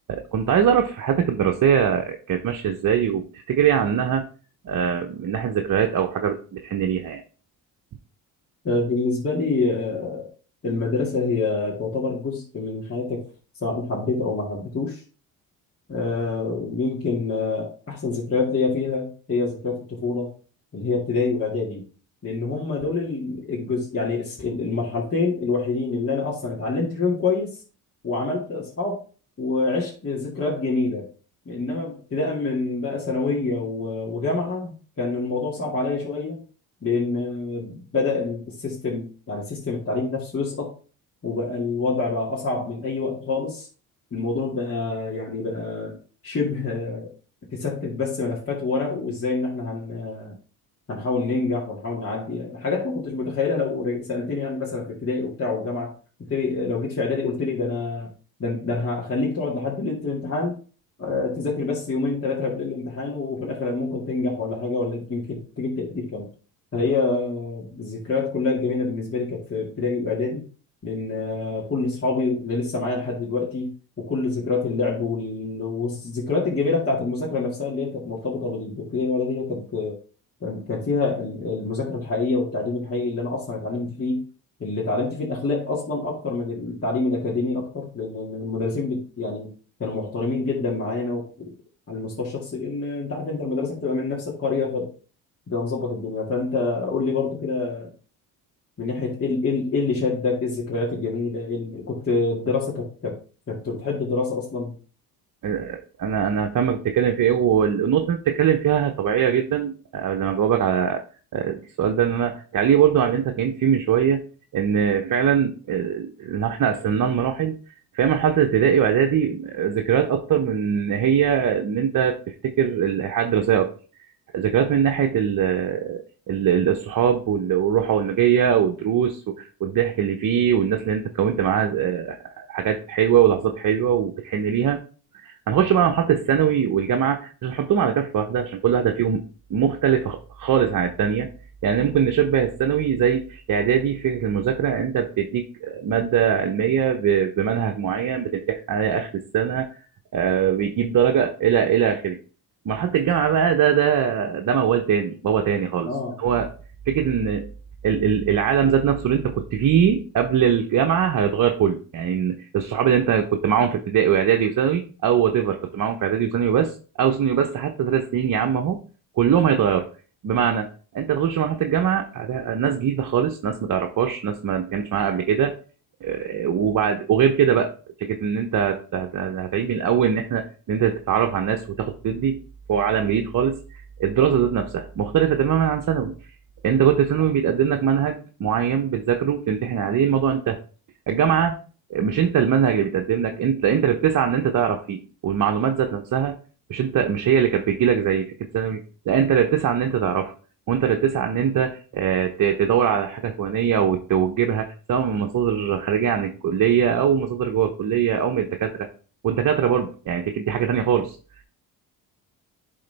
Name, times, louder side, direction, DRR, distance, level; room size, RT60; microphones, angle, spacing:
voice 1, 0.1-4.3 4.6-7.2 105.4-111.0 111.3-114.2 114.5-117.5 117.9-123.7 124.3-134.8 135.1-139.2 139.5-141.3 141.6-149.7 150.1-152.2 152.6-155.9 156.2-156.5 156.9-157.5 157.8-168.8 169.2-169.9 170.2-170.7 170.9-175.5 176.0-177.7 178.0-182.4 182.7-183.6 184.0-186.1 186.6-190.6 191.1-191.6 191.9-196.4 196.7-198.8 199.1-200.3 200.7-208.9 209.2-211.2, right 8 dB, 50° right, 3 dB, 0.9 m, -21 dB
voice 2, 8.6-10.3 10.6-13.2 13.6-15.0 15.9-20.3 20.7-21.8 22.2-27.6 28.0-29.0 29.4-31.1 31.5-36.4 36.8-40.7 41.2-43.7 44.1-46.0 46.2-47.1 47.5-50.3 50.9-55.9 56.3-58.1 58.4-60.6 61.0-66.3 66.7-70.4 70.8-73.7 74.0-80.0 80.4-84.2 84.6-89.5 89.8-91.5 91.9-94.9 95.5-97.9 98.8-103.1 103.5-104.8 155.9-156.2, left 3 dB, 35° left, -5 dB, 2.2 m, -26 dB
10.5 x 3.9 x 3.4 m, 0.38 s
supercardioid pair, 75°, 41 cm